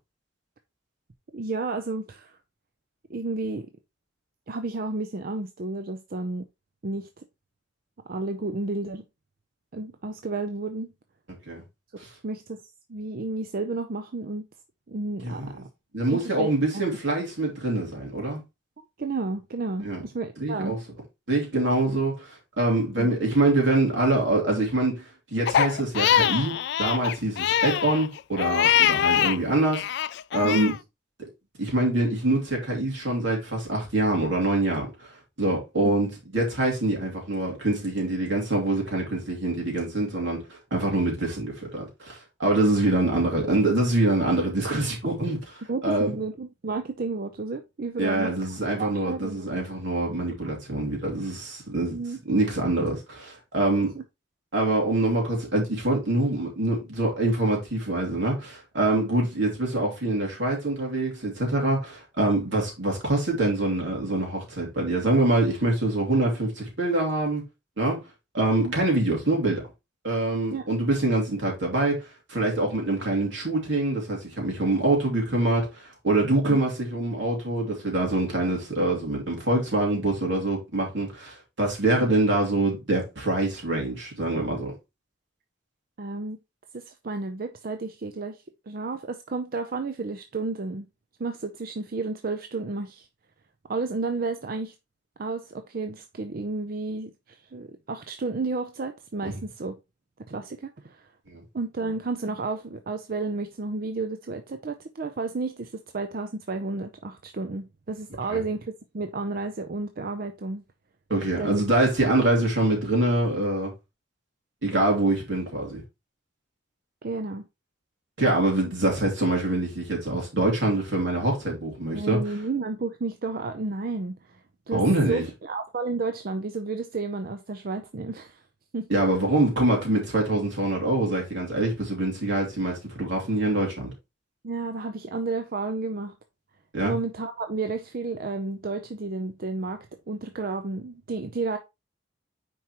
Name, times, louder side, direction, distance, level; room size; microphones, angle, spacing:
voice 1, 1.3-2.3 3.1-3.7 4.5-6.4 6.8-7.2 8.1-9.0 9.7-10.9 12.2-12.6 12.9-14.5 14.9-15.6 16.1-16.5 19.0-20.8 23.0-23.1 30.4-30.8 35.8-35.9 45.7-48.3 48.7-49.5 51.9-52.2 54.0-54.1 68.6-68.7 70.5-70.7 82.0-82.1 86.0-86.4 86.7-90.9 91.2-93.1 93.7-94.7 95.2-97.1 97.5-99.8 100.3-101.0 101.5-110.6 111.4-111.6 117.0-117.5 121.9-124.4 124.7-128.4 128.7-128.9 134.4-136.1 136.8-141.6, right 3 dB, 55° right, 0.6 m, -31 dB
voice 2, 15.2-15.6 15.9-18.4 19.8-20.0 20.4-20.8 21.3-22.3 22.6-25.0 25.3-29.8 30.3-30.7 31.6-34.9 35.4-40.4 40.7-45.4 45.8-46.2 48.0-52.0 52.3-53.9 54.5-67.4 67.8-68.0 68.3-69.6 70.0-84.7 99.2-99.3 101.3-101.4 108.3-108.4 111.1-113.7 114.6-115.8 118.2-122.3 124.7-125.2 128.9-133.9 136.7-136.9, right 2 dB, 80° right, 2.8 m, -25 dB
Crying sobbing, 25.5-29.4 29.7-30.8, left 10 dB, 65° left, 0.3 m, -23 dB
9.3 x 4.6 x 3.0 m
head